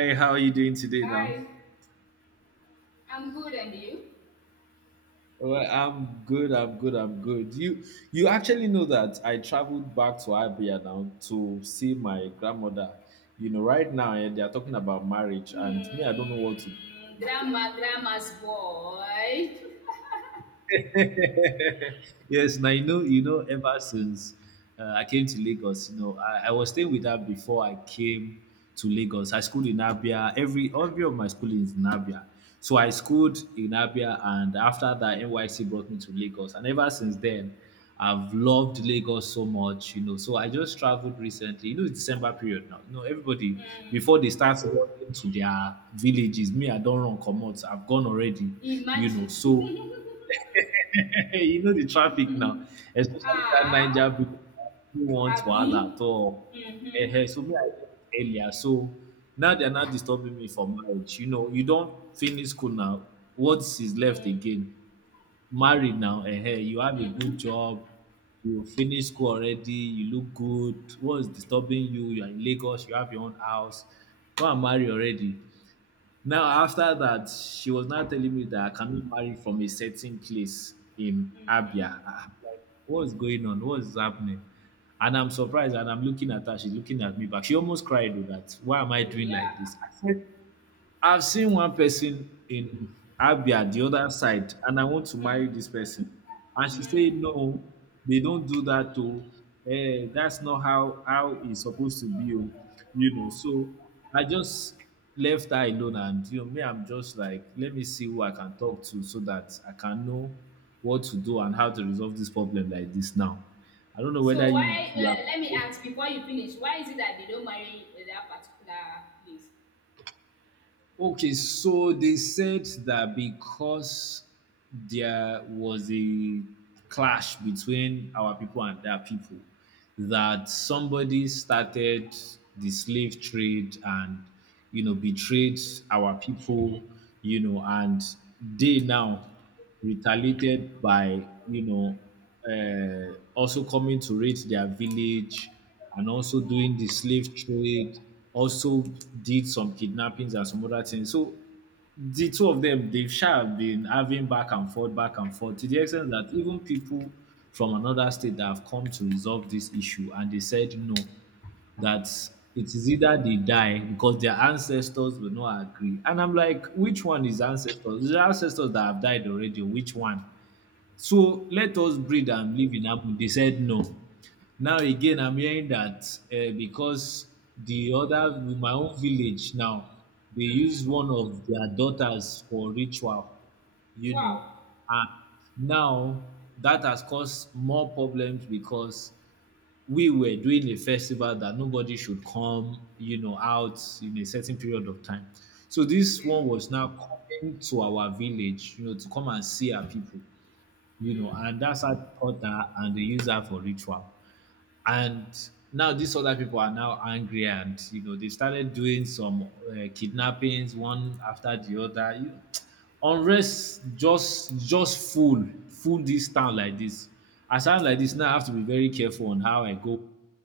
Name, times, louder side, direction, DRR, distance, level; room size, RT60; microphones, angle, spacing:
voice 1, 0.0-1.3 5.4-12.9 13.4-16.7 20.7-24.3 24.8-28.3 28.8-32.2 32.6-37.5 38.0-43.6 43.9-48.5 49.0-49.6 50.3-52.5 53.0-54.1 54.6-56.4 56.9-57.7 58.1-58.9 59.4-61.9 62.2-63.0 63.4-64.7 65.5-67.8 68.4-73.8 74.4-75.3 76.2-80.7 81.0-82.6 82.9-84.4 85.0-89.4 90.0-90.2 91.0-92.2 92.5-92.9 93.2-96.0 96.6-97.6 98.1-99.2 99.7-102.5 102.9-103.7 104.1-104.7 105.2-110.3 110.8-113.4 113.9-115.2 121.0-124.2 124.7-126.5 126.9-129.4 130.0-134.2 134.7-136.8 137.2-138.1 138.4-139.2 139.8-142.0 142.4-145.5 145.9-147.9 148.3-151.3 152.0-157.1 157.5-161.0 161.8-162.3 162.6-170.2 171.0-173.9 174.6-177.2 177.6-179.8 180.3-183.2 184.0-184.4 184.9-185.1 185.6-186.2 186.6-189.1 189.9-195.3 195.7-200.0 201.0-204.0 204.8-212.4 213.0-215.5 215.8-217.1 217.5-220.0, right 6 dB, 55° right, 14 dB, 0.3 m, -26 dB
voice 2, 1.0-1.4 3.1-4.0 15.5-20.4 22.5-22.6 43.6-44.1 48.6-50.6 52.2-52.5 53.2-54.0 55.2-55.9 56.5-57.1 59.8-59.9 64.0-64.3 67.0-67.4 78.0-78.1 81.4-81.8 89.0-89.7 95.2-95.4 96.3-97.1 102.1-102.2 102.5-102.7 103.1-103.3 114.3-118.4 118.7-119.4 139.0-139.1 141.4-141.5 144.9-145.0 145.8-145.9 146.4-146.7 166.8-166.9 171.8-171.9 180.5-180.8 184.1-184.4 196.2-196.4 201.0-201.4, left 2 dB, 40° left, 4 dB, 1.2 m, -33 dB
23.0 x 9.0 x 3.5 m, 1.1 s
head